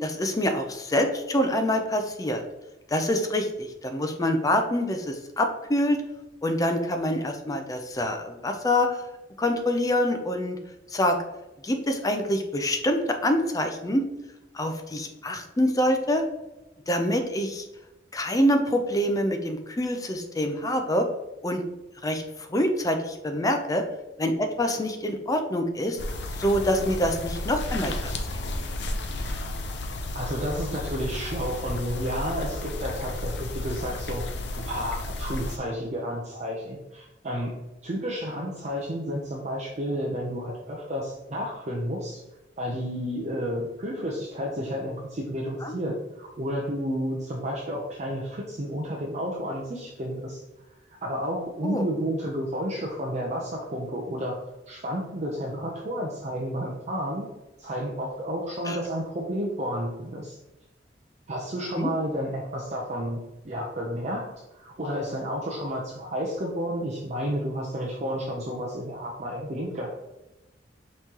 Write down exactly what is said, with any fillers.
Das ist mir auch selbst schon einmal passiert. Das ist richtig. Da muss man warten, bis es abkühlt und dann kann man erst mal das, äh, Wasser kontrollieren und zack. Gibt es eigentlich bestimmte Anzeichen, auf die ich achten sollte, damit ich keine Probleme mit dem Kühlsystem habe und recht frühzeitig bemerke, wenn etwas nicht in Ordnung ist, so dass mir das nicht noch einmal passiert? Also das ist natürlich schlau von dir. Ja, es gibt da tatsächlich, wie du sagst, so ein paar frühzeitige Anzeichen. Ähm, typische Anzeichen sind zum Beispiel, wenn du halt öfters nachfüllen musst, weil die äh, Kühlflüssigkeit sich halt im Prinzip reduziert. Oder du zum Beispiel auch kleine Pfützen unter dem Auto an sich findest. Aber auch Oh, ungewohnte Geräusche von der Wasserpumpe oder schwankende Temperaturanzeigen beim Fahren zeigen oft auch schon, dass ein Problem vorhanden ist. Hast du schon mhm. mal denn etwas davon ja, bemerkt? Oder ist dein Auto schon mal zu heiß geworden? Ich meine, du hast ja nicht vorhin schon sowas in der Art mal erwähnt gehabt.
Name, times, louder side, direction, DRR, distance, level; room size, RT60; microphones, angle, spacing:
voice 1, 0.0-2.4 2.9-6.0 6.4-9.0 9.4-10.6 10.9-11.2 11.6-14.0 14.5-16.2 16.9-17.6 18.1-21.1 21.4-21.6 22.0-23.8 24.2-24.3 24.6-26.0 26.4-28.1 45.6-45.7 51.6-51.8 58.7-58.8 61.8-61.9, left 1 dB, 20° left, 5 dB, 0.5 m, -25 dB
stream bubbling (loop), 26.0-35.6, left 2 dB, 65° left, 0.6 m, -33 dB
voice 2, 30.1-34.2 34.6-37.5 37.8-42.2 42.6-50.4 51.0-54.3 54.7-57.3 57.6-60.4 61.3-64.2 64.5-69.9, equal, 40° right, -2 dB, 0.6 m, -31 dB
5.5 x 3.1 x 2.9 m, 0.98 s
head